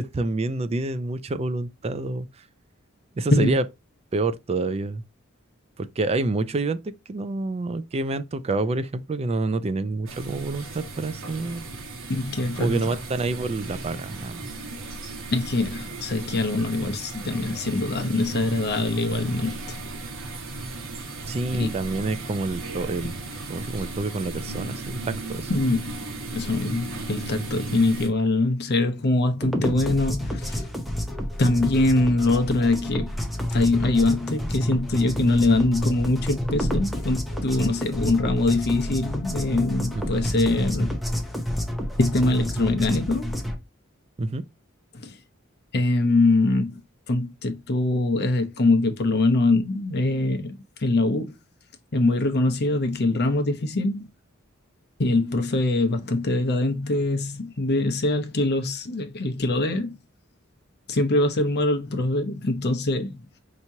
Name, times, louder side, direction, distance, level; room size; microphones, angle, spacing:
voice 1, 0.0-2.3 3.2-3.6 4.1-5.0 5.8-6.8 7.1-11.6 12.6-14.5 21.3-23.2 23.5-25.5 39.9-40.5 44.2-44.4, right 3 dB, 30° right, 0.4 m, -28 dB
indoors WC bathroom ambient room tone, 10.1-28.1, right 3 dB, 65° right, 1.2 m, -36 dB
voice 2, 12.1-12.9 15.3-19.8 21.5-21.7 25.5-26.0 26.3-30.6 31.4-33.2 33.5-40.9 42.0-43.4 44.9-45.2 45.7-46.8 47.1-51.4 51.9-54.1 55.0-60.0 60.9-63.2, left 2 dB, 50° left, 0.8 m, -23 dB
sound 1, 29.4-43.5, equal, ahead, 0.7 m, -29 dB
4.7 x 2.9 x 2.7 m
head